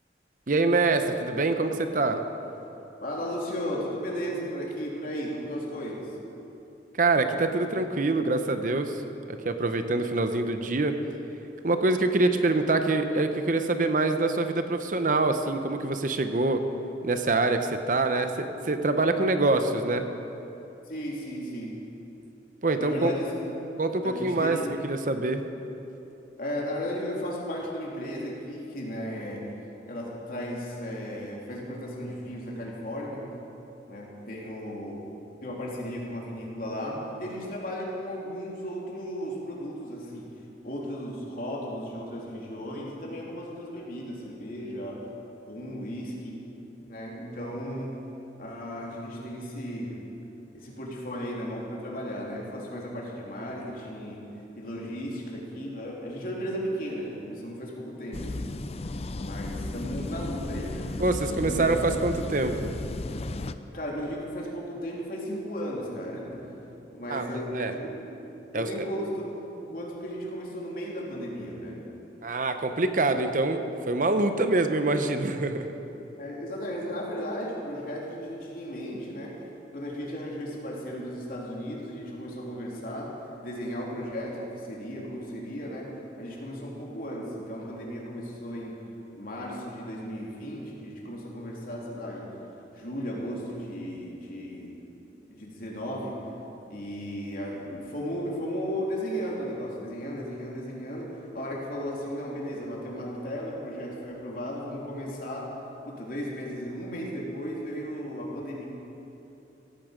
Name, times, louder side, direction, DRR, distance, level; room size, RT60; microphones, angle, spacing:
voice 1, 0.5-2.2 7.0-9.0 9.3-11.0 11.6-16.6 17.0-20.1 22.6-23.1 23.8-24.6 24.8-25.5 61.0-62.7 67.1-67.7 68.5-68.7 72.2-75.7, right 2 dB, 45° right, 8 dB, 0.8 m, -25 dB
voice 2, 3.0-6.2 20.8-21.8 22.7-23.3 24.0-24.6 26.4-29.5 29.9-33.3 33.9-35.0 35.4-40.3 40.6-45.1 45.5-46.4 46.9-48.0 48.4-50.0 50.5-54.2 54.5-58.3 59.2-61.7 63.7-66.5 66.9-68.0 68.5-71.8 76.2-79.5 79.7-88.8 89.1-92.3 92.7-94.7 95.3-96.2 96.7-105.5 105.8-108.6, equal, 50° left, -3 dB, 3.1 m, -35 dB
sound 1, 58.1-63.5, left 2 dB, 35° left, 0.5 m, -34 dB
16.5 x 15.5 x 5.2 m, 3.0 s
head